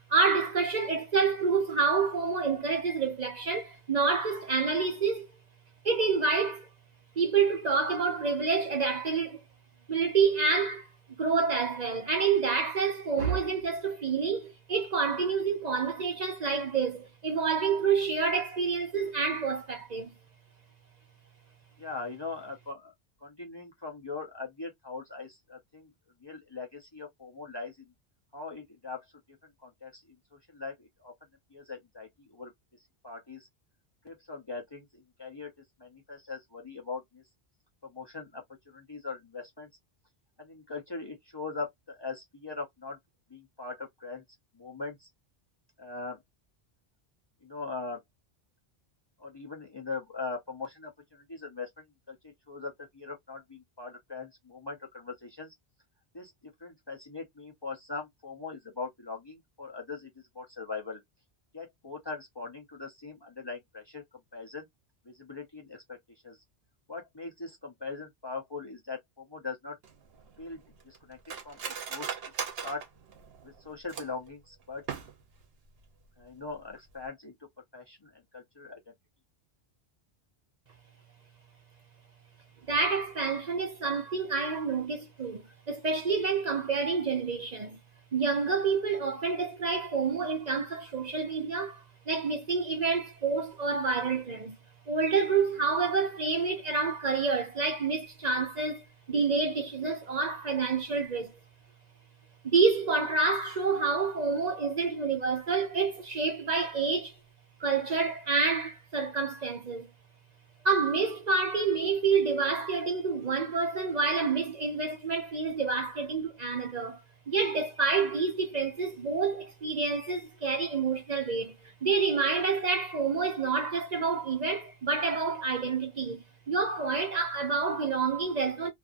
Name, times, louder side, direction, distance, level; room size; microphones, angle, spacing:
voice 1, 0.1-5.3 5.8-6.7 7.2-9.4 9.9-20.1 82.7-87.8 88.1-94.5 94.9-101.3 102.4-107.1 107.6-109.9 110.6-117.0 117.3-121.5 121.8-128.7, right 4 dB, 45° right, 0.7 m, -28 dB
voice 2, 21.8-22.9 23.2-25.9 26.2-27.9 28.3-29.1 29.6-30.0 30.3-31.1 31.5-32.5 33.0-33.5 34.0-35.5 35.8-37.2 37.8-39.7 40.4-43.0 43.3-44.2 44.6-45.1 45.8-46.2 47.4-48.0 49.2-55.5 56.1-56.3 56.6-61.0 61.5-64.0 64.3-64.7 65.1-66.0 66.2-66.4 66.9-69.8 70.4-70.6 70.9-72.2 72.6-72.8 73.4-74.9 76.2-77.3 77.7-78.8, left 4 dB, 30° left, 0.6 m, -41 dB
Cutlery silverware, 69.8-74.3 74.7-75.4 75.8-75.9 76.2-76.6 76.9-77.1, right 6 dB, 70° right, 0.9 m, -39 dB
2.5 x 2.5 x 2.4 m
omnidirectional pair, 1.1 m